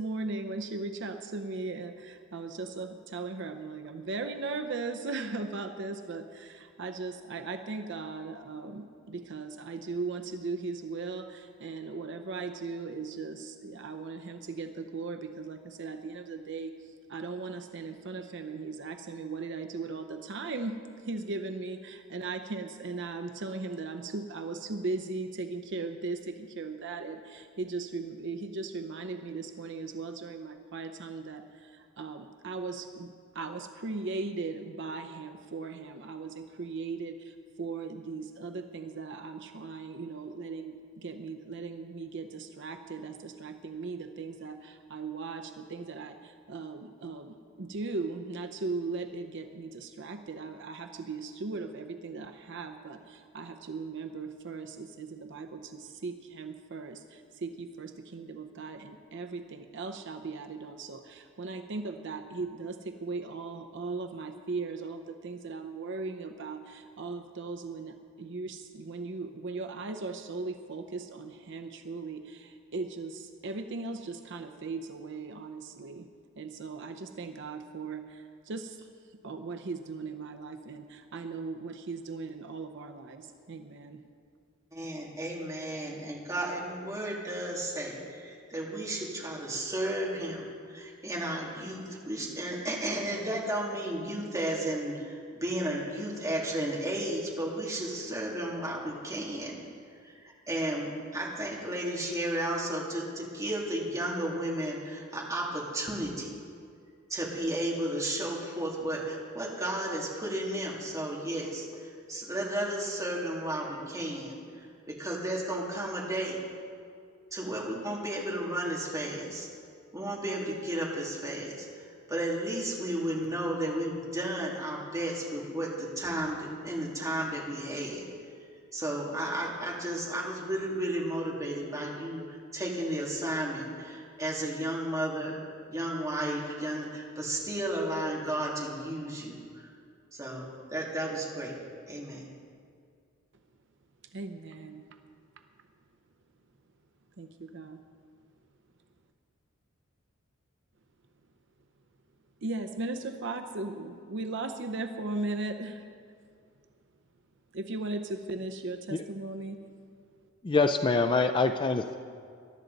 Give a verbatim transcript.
morning when she reached out to me, and I was just uh, telling her, I'm like, I'm very nervous about this, but I just, I, I thank God um, because I do want to do His will, and whatever I do is just, I want Him to get the glory, because like I said, at the end of the day, I don't want to stand in front of Him and He's asking me, what did I do with all the time He's given me, and I can't, and I'm telling Him that I'm too, I was too busy taking care of this, taking care of that, and He just, He just reminded me this morning as well during my quiet time that um, I was, I was created by Him, for Him. I wasn't created for these other things that I'm trying, you know, letting get me, letting me get distracted. That's distracting me. The things that I watch, the things that I um, um, do, not to let it get me distracted. I, I have to be a steward of everything that I have, but I have to remember first, it says in the Bible, to seek Him first. Seek ye first the kingdom of God, and everything else shall be added on. So when I think of that, He does take away all, all of my fears, all of the things that I'm worrying about, all of those when you when you when your eyes are solely focused on Him truly, it just, everything else just kind of fades away, honestly. And so I just thank God for just what He's doing in my life, and I know what He's doing in all of our lives. Amen. And amen. And God, and the word does say that we should try to serve Him in our youth. And, and that don't mean youth as in being a youth actually in age, but we should serve Him while we can. And I thank Lady Sherry also to, to give the younger women an opportunity to be able to show forth what, what God has put in them. So yes, so let, let us serve Him while we can, because there's going to come a day to where we won't be able to run as fast. We won't be able to get up as fast. But at least we would know that we've done our best with what the time, in the time that we had. So I, I, I just, I was really, really motivated by you taking the assignment as a young mother, young wife, young, but still allowing God to use you. So that, that was great. Amen. Amen. Thank you, God. Yes, Minister Fox, we lost you there for a minute. If you wanted to finish your testimony. Yes, ma'am. I, I kind of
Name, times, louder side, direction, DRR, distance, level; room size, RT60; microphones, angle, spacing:
voice 1, 0.0-76.1 76.4-78.9 79.2-84.0 144.1-145.0 147.2-147.8 152.4-155.9 157.5-159.6, right 3 dB, 60° right, 7 dB, 0.7 m, -38 dB
voice 2, 84.7-99.6 100.0-106.3 107.1-116.4 117.3-119.5 119.9-128.1 128.7-135.4 135.7-139.6 140.1-141.6 141.9-142.2, right 1 dB, 15° right, -3 dB, 2.5 m, -33 dB
voice 3, 160.4-161.9, left 3 dB, 25° left, 8 dB, 0.4 m, -25 dB
22.0 x 12.0 x 4.0 m, 2.3 s
head